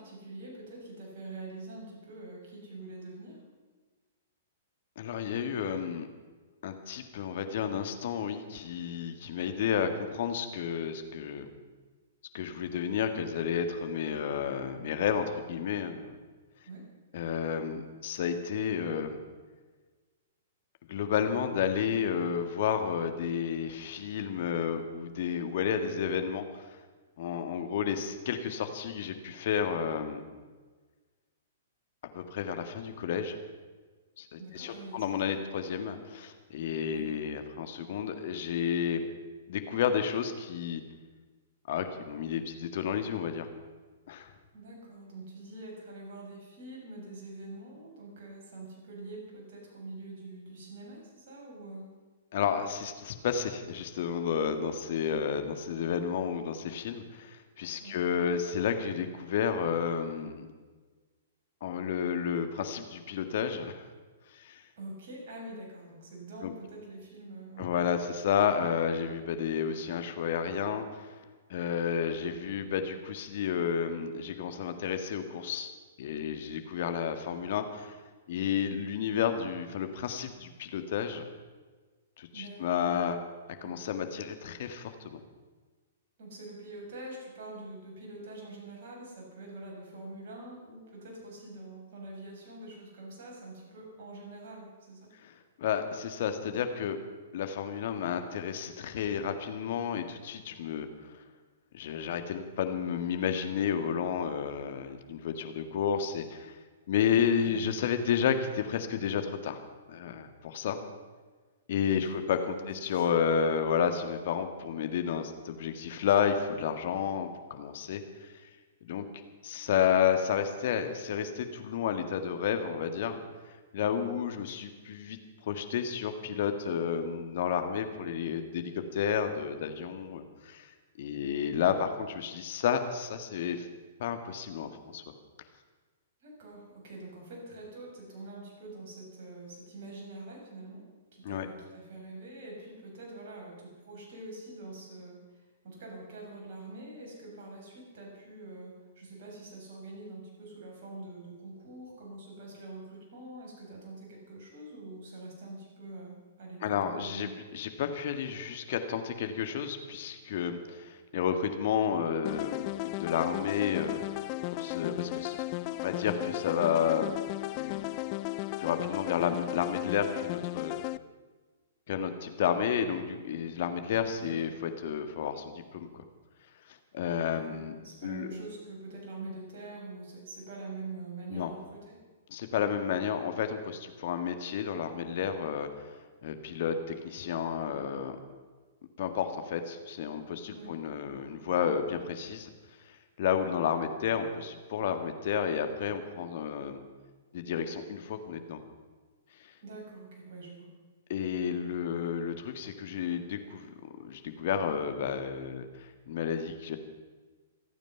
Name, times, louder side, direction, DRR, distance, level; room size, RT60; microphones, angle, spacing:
voice 1, 0.0-3.4 16.6-16.8 34.4-35.5 36.9-37.1 44.5-51.9 57.8-58.0 64.8-67.7 82.3-82.9 83.6-83.8 86.2-95.1 107.4-107.7 112.0-112.3 112.5-113.4 123.8-124.1 136.2-140.8 141.1-145.2 145.6-157.3 174.2-174.3 177.3-181.9 190.5-190.7 199.6-200.7, right 2 dB, 50° right, -2 dB, 7.2 m, -45 dB
voice 2, 5.0-6.1 6.6-11.5 12.3-16.2 17.1-19.2 20.9-26.8 27.2-30.4 32.1-33.4 34.2-39.1 39.5-40.8 41.7-43.5 44.1-44.3 52.3-60.5 61.6-63.8 64.3-64.6 66.4-66.5 67.6-71.2 71.5-75.7 76.0-78.0 78.3-81.3 82.2-83.2 83.6-85.2 95.2-95.3 95.6-97.0 97.3-100.9 101.7-106.6 106.9-109.6 109.9-110.8 111.7-118.5 118.8-119.1 119.4-123.2 123.7-130.7 131.0-133.7 134.0-135.0 141.2-141.5 156.6-164.0 164.5-165.4 165.8-167.2 167.6-167.9 168.6-170.8 171.9-176.0 176.9-177.7 178.0-178.3 181.3-181.5 182.3-186.0 186.2-188.2 189.0-192.5 192.9-196.8 197.3-198.6 199.4-199.5 201.1-203.7 204.0-206.8, left 8 dB, 50° left, 7 dB, 1.8 m, -31 dB
sound 1, 162.2-171.0, left 18 dB, 35° left, 0.5 m, -35 dB
26.5 x 9.2 x 5.7 m, 1.4 s
figure-of-eight pair, 115°, 0 cm